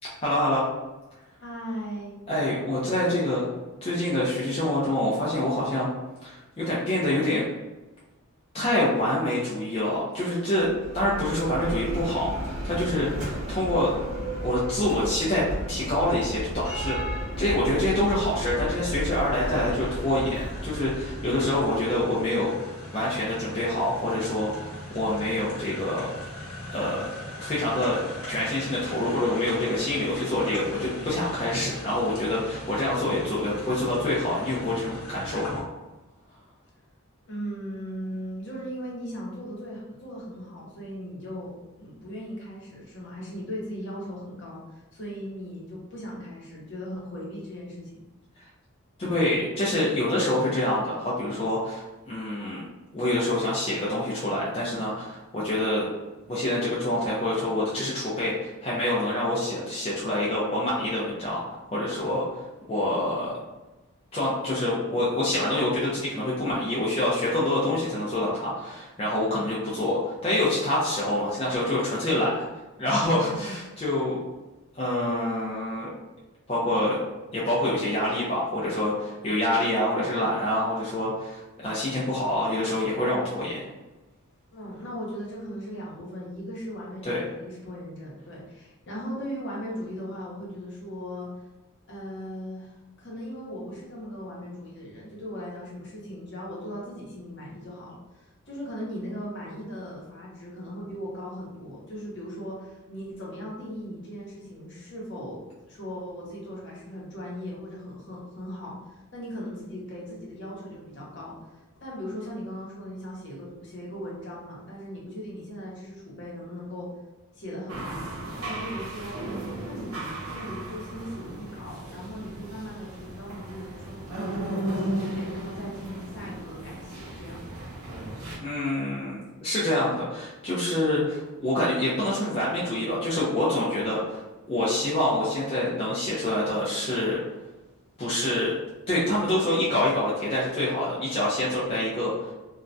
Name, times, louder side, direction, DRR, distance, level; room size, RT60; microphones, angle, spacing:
voice 1, 0.2-0.7 2.3-3.5 3.8-5.9 6.2-7.5 8.5-13.9 14.4-26.1 26.7-27.1 27.4-35.7 49.0-52.6 52.9-55.9 56.3-61.4 61.7-62.3 62.7-63.3 64.1-72.4 72.8-74.2 74.7-75.9 76.5-77.0 77.3-83.6 87.0-87.2 128.4-134.2 134.5-137.2 138.0-138.5 138.9-142.3, left 1 dB, 30° left, -7 dB, 0.4 m, -26 dB
voice 2, 1.4-2.2 37.3-48.0 73.2-73.5 84.5-91.3 91.9-105.4 105.7-116.9 117.3-127.4, equal, 55° left, -5 dB, 0.8 m, -38 dB
Bell, 10.5-22.3, right 1 dB, 35° right, 0.8 m, -34 dB
sound 1, 17.9-35.6, left 1 dB, 90° left, 1.0 m, -40 dB
sound 2, 117.7-128.4, right 1 dB, 70° right, 0.6 m, -35 dB
2.3 x 2.1 x 2.5 m, 1.1 s
head